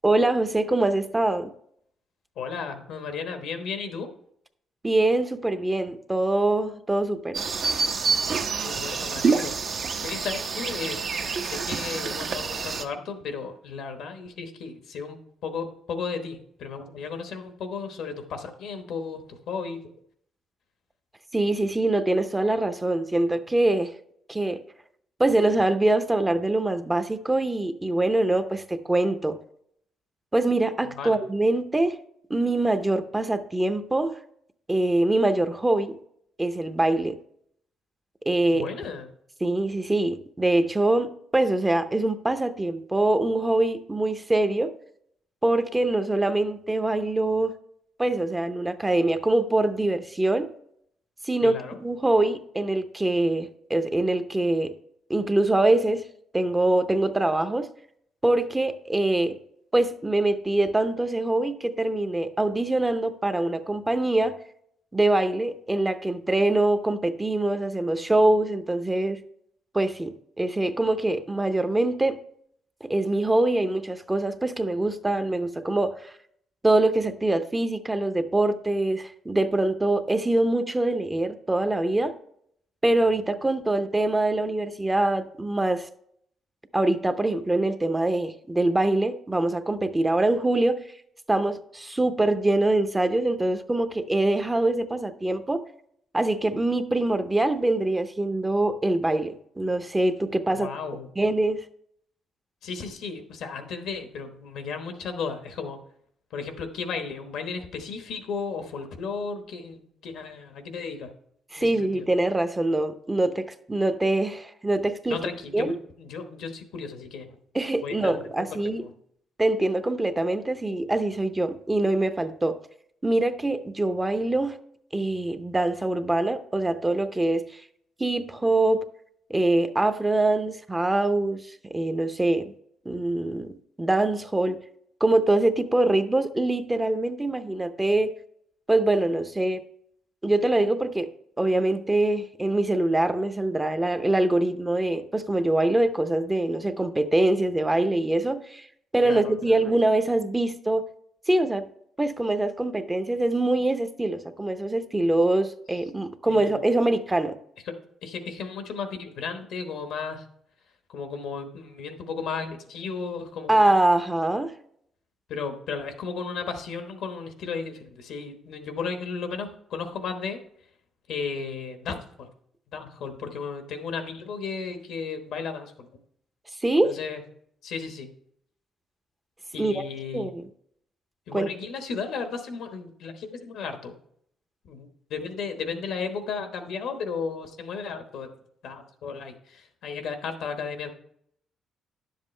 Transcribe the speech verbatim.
Hola José, ¿cómo has estado? Hola, Mariana, bien, bien, ¿y tú? Bien, súper bien, todo, todo súper. Qué bueno, me alegro. Oye, ¿sabes qué? Eh, sé que hemos estado conversando harto, pero la verdad es que, es que sé un poco, poco de ti, pero me gustaría conocer un poco sobre tus pasatiempos, tus hobbies. Sí, sí, sí, no tienes toda la razón. Siento que, que pues se nos ha olvidado hasta hablar de lo más básico y, y bueno, no, pues te cuento. Pues mira, Vale. actualmente mi mayor pasatiempo, eh, mi mayor hobby es el baile. Eh, Buena. sí, sí, sí. De hecho, pues, o sea, es un pasatiempo, un hobby muy serio, porque no solamente bailo, pues, o sea, en una academia como por diversión, sino que es Claro. un hobby en el que, es- en el que incluso a veces tengo, tengo trabajos, porque, eh, pues, me metí de tanto a ese hobby que terminé audicionando para una compañía de baile en la que entreno, competimos, hacemos shows, entonces, pues sí, ese como que mayormente es mi hobby, hay muchas cosas pues que me gustan, me gusta como todo lo que es actividad física, los deportes, de pronto he sido mucho de leer toda la vida, pero ahorita con todo el tema de la universidad, más ahorita, por ejemplo, en el tema de, del baile, vamos a competir ahora en julio, estamos súper llenos de ensayos, entonces como que he dejado ese pasatiempo, así que mi primordial vendría siendo el baile. No sé, ¿tú qué pasatiempo Wow. tienes? Sí, sí, sí. O sea, antes de, pero me quedan muchas dudas. Es como, por ejemplo, ¿qué baile? ¿Un baile en específico o folclore? ¿Qué, qué- a, a qué te dedicas en ese Sí, sí, sí, sentido? tienes razón, no, no te, ex- no te, no te No, expliqué tranqui, yo, bien. yo, yo soy curioso, así que voy a No, dar respuesta así objetiva. te entiendo completamente, así, así soy yo y no y me faltó. Mira que yo bailo eh, danza urbana, o sea, todo lo que es hip hop, eh, afrodance, house, eh, no sé, mm, dancehall, como todo ese tipo de ritmos. Literalmente, imagínate, pues bueno, no sé, yo te lo digo porque obviamente en mi celular me saldrá el, a- el algoritmo de, pues como yo bailo de cosas de, no sé, competencias de baile y eso, pero no sé Claro, si claro. alguna vez has visto, sí, o sea, pues como esas competencias, es muy ese estilo, o sea, como esos estilos, eh, m- como eso, Sí. eso americano. Es que, es que- es que es mucho más vibrante, como más, como, como un movimiento un poco más agresivo, es como, Ajá, pero, pero a la vez como con una pasión, con un estilo ahí diferente. Sí, yo por lo lo menos conozco más de eh, dancehall, dancehall, porque bueno, tengo un amigo que, que baila dancehall. sí, Entonces, sí, sí, sí. S- mira Y, que, y bueno, aquí en la ciudad la verdad se mue- la gente se mueve harto. Depende, depende de la época, ha cambiado, pero se mueve harto. Dancehall, hay, hay aca- hartas academias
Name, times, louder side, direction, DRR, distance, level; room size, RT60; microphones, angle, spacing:
voice 1, 0.0-1.5 4.8-7.4 21.3-23.9 24.3-24.6 25.2-29.4 30.3-32.0 32.3-34.2 34.7-36.0 36.4-37.2 38.2-38.7 39.4-44.7 45.4-47.5 48.0-50.5 51.3-54.7 55.1-56.0 56.3-57.7 58.2-59.4 59.7-64.4 64.9-69.2 69.7-72.2 72.8-76.1 76.6-82.1 82.8-85.9 86.7-90.8 91.3-95.6 96.1-100.7 101.2-101.7 111.5-115.2 115.5-115.7 117.5-118.8 119.4-122.6 123.0-124.6 124.9-127.6 128.0-128.9 129.3-132.5 132.9-134.6 135.0-138.2 138.7-139.6 140.2-141.1 141.4-148.7 148.9-150.9 151.3-151.6 152.0-157.4 163.5-164.5 176.6-177.0 179.6-179.8 180.1-180.4 181.3-181.5, right 2 dB, 15° right, 9 dB, 0.6 m, -24 dB
voice 2, 2.4-4.1 8.6-9.5 10.0-19.8 30.8-31.2 38.5-39.1 51.4-51.8 100.5-101.1 102.6-105.8 106.3-111.1 111.6-112.1 115.1-115.7 116.0-117.4 117.8-118.9 149.0-149.6 156.3-156.5 157.7-157.8 158.0-160.3 160.9-163.6 165.3-170.4 171.1-172.3 172.7-175.9 176.8-177.2 177.6-178.1 179.5-180.3 181.3-184.0 184.6-188.3 188.6-190.9, left 5 dB, 80° left, 6 dB, 1.1 m, -34 dB
sound 1, 7.3-12.8, right 5 dB, 55° right, 0.7 m, -27 dB
10.5 x 7.3 x 3.2 m, 0.68 s
cardioid pair, 90°, 0 cm